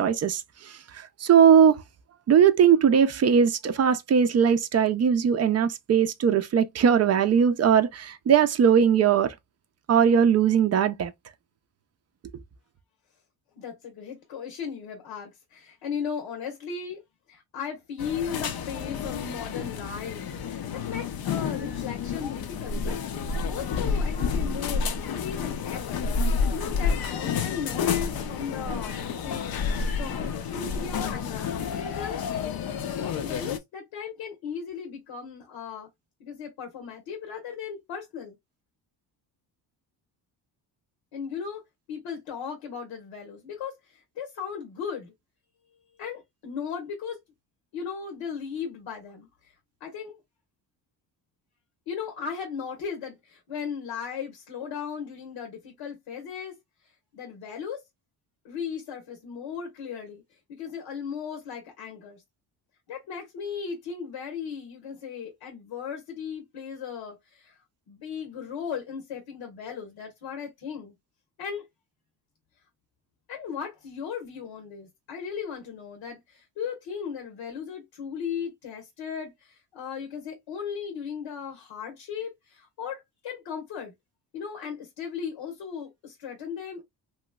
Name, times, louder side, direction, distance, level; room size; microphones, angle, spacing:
voice 1, 0.0-1.8 2.3-9.3 9.9-11.1, right 7 dB, 35° right, 0.4 m, -20 dB
voice 2, 13.5-17.0 17.3-26.1 26.5-32.2 33.1-35.9 36.2-38.4 41.1-41.6 41.9-45.1 46.0-47.2 47.7-49.3 49.8-50.2 51.9-56.6 57.1-57.8 58.4-60.2 60.5-62.2 62.9-67.6 67.9-70.9 71.4-71.6 73.3-83.9 84.3-86.8, left 7 dB, 80° left, 1.2 m, -36 dB
sound 1, 18.0-33.6, left 5 dB, 55° left, 0.6 m, -30 dB
3.0 x 3.0 x 2.2 m
cardioid pair, 110°, 43 cm